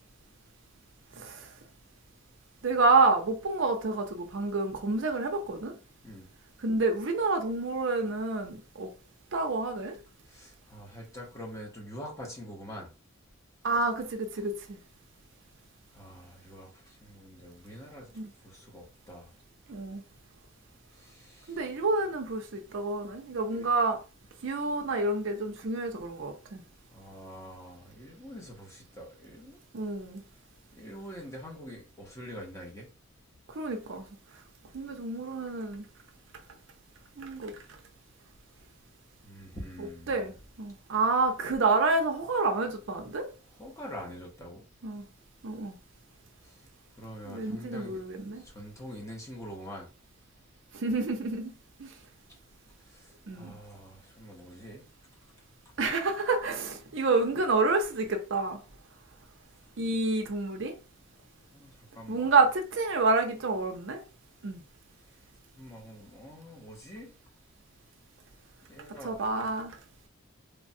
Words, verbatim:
내가 못 본 것 같아가지고 방금 검색을 해봤거든? 음. 근데 우리나라 동물원에는 없다고 하네? 아, 살짝 그러면 좀 유학파 친구구만. 아, 그치 그치 그치. 아, 유학파 친구인데 우리나라에서 좀 볼 수가 없다. 어. 근데 일본에는 볼 수 있다고 하네? 그러니까 뭔가 기후나 이런 게 좀 중요해서 그런 것 같아. 아, 일본에서 볼 수 있다. 일본? 응. 일본인데 한국에 없을 리가 있나 이게? 그러니까 국내 동물원에는 한국 음... 없대. 어. 아, 그 나라에서 허가를 안 해줬다는데? 허가를 안 해줬다고? 어. 어, 어. 그러면 왠지는 모르겠네. 전통이 있는 친구로구만. 음. 아, 정말 뭐지? 이거 은근 어려울 수도 있겠다. 이 동물이? 잠깐만. 뭔가 특징을 말하기 좀 어렵네? 응. 음, 어, 뭐지? 맞춰봐.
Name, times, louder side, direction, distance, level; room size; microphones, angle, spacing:
voice 1, 1.2-1.5 2.6-5.8 6.6-8.9 9.3-10.0 13.6-14.8 18.1-18.3 19.7-20.0 21.5-24.0 24.4-26.6 29.7-30.2 33.5-34.1 34.7-35.9 37.2-37.5 39.8-43.3 44.8-45.0 45.4-45.8 47.3-48.4 50.7-51.5 51.8-51.9 53.3-53.6 55.8-58.6 59.8-60.7 62.1-64.0 64.4-64.6 69.0-69.8, right 3 dB, 60° right, 0.5 m, -28 dB
voice 2, 10.3-12.9 13.7-13.8 16.0-16.7 17.0-18.1 18.5-19.3 21.0-21.5 23.5-23.6 26.9-29.6 30.8-32.9 39.2-40.2 43.6-44.6 47.0-48.0 48.5-49.9 53.4-54.8 61.5-62.3 65.6-67.1 68.7-69.2, equal, 15° left, 0.7 m, -44 dB
3.1 x 2.1 x 2.6 m
head